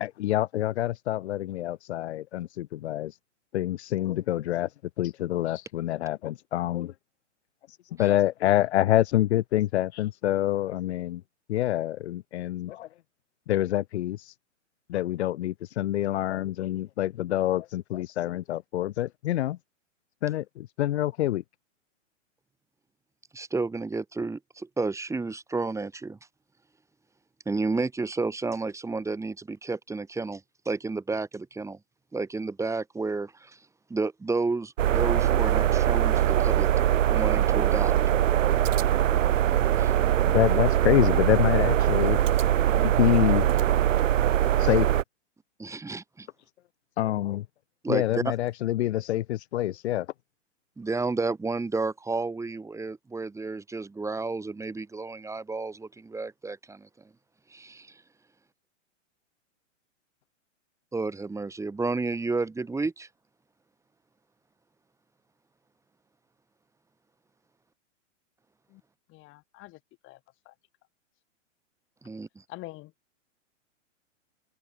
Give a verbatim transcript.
I, y'all, y'all gotta stop letting me outside unsupervised. Things seem to go drastically to the left when that happens. Um, but I, I, I had some good things happen. So I mean, yeah, and there was that piece that we don't need to send the alarms and like the dogs and police sirens out for. But you know, it's been a, it's been an okay week. You're still gonna get through uh, shoes thrown at you, and you make yourself sound like someone that needs to be kept in a kennel, like in the back of the kennel, like in the back where the those those who are not shown to the public wanting to adopt. That that's crazy, but that might actually be safe. um, like yeah, that down, might actually be the safest place. Yeah. Down that one dark hallway where where there's just growls and maybe glowing eyeballs looking back, that kind of thing. Lord have mercy. Abronia, you had a good week? Yeah, I'll just be glad when Sunday comes. Mm. I mean,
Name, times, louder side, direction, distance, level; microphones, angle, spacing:
voice 1, 0.0-3.1 3.5-4.7 5.0-6.9 8.0-11.2 11.5-12.9 13.5-14.3 14.9-19.6 20.2-21.4 40.3-42.2 42.7-43.5 44.6-44.9 47.0-47.5 47.9-50.1, left 14 dB, 60° left, 2.0 m, -26 dB
voice 2, 23.3-26.2 27.5-31.8 32.1-33.6 33.9-36.7 37.1-37.9 39.8-39.9 45.6-46.3 47.8-48.3 50.8-56.9 57.5-57.9 60.9-63.1 72.0-72.3, right 3 dB, 10° right, 6.3 m, -31 dB
sound 1, 34.8-45.0, right 11 dB, 80° right, 1.0 m, -22 dB
voice 3, 69.1-70.2 70.4-70.5 72.5-72.9, left 19 dB, 30° left, 4.7 m, -45 dB
hypercardioid pair, 135°, 37 cm